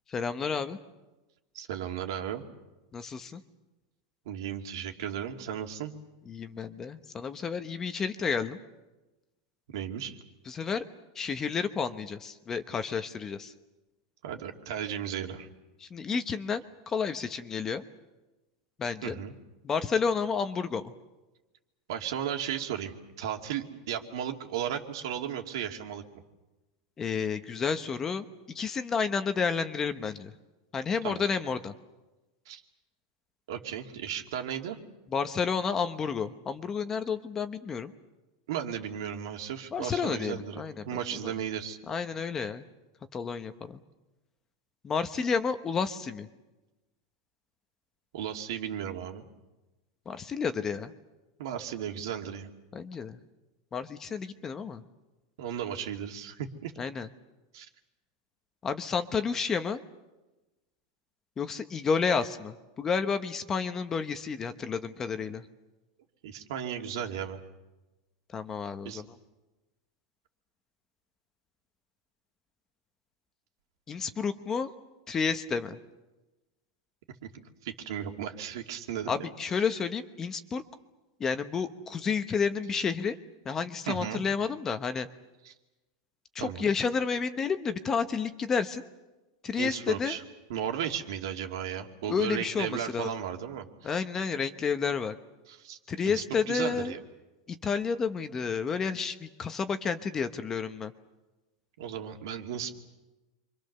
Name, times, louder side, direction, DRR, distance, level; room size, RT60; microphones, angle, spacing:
voice 1, 0.1-0.8 2.9-3.4 6.3-8.6 10.5-10.8 11.1-13.5 15.8-17.8 18.8-19.2 19.6-20.9 27.0-28.2 28.5-30.3 30.7-31.7 35.1-37.9 39.7-41.3 41.9-42.6 43.1-43.8 44.8-46.3 50.1-50.9 52.7-53.2 53.7-54.8 56.8-57.1 58.6-59.8 61.4-65.4 68.3-69.1 73.9-74.7 75.1-75.8 79.1-80.6 81.2-83.2 83.4-85.1 86.3-88.8 89.4-90.2 92.1-93.1 93.8-95.2 95.9-96.9 97.5-100.9, left 5 dB, 20° left, 10 dB, 1.0 m, -31 dB
voice 2, 1.5-2.4 4.2-5.9 9.7-10.2 14.2-15.5 19.0-19.3 21.9-26.0 31.0-31.2 32.5-32.6 33.5-34.8 38.5-41.8 48.1-49.3 51.4-52.5 55.4-56.7 57.5-57.7 66.2-67.4 68.8-69.0 77.2-77.3 77.6-79.1 79.5-79.7 83.9-84.2 85.4-85.5 86.4-86.7 89.6-90.2 90.5-93.9 95.5-97.0 101.8-102.8, right 9 dB, 70° right, 4 dB, 2.6 m, -35 dB
28.5 x 24.5 x 6.8 m, 1.1 s
supercardioid pair, 155°, 2 cm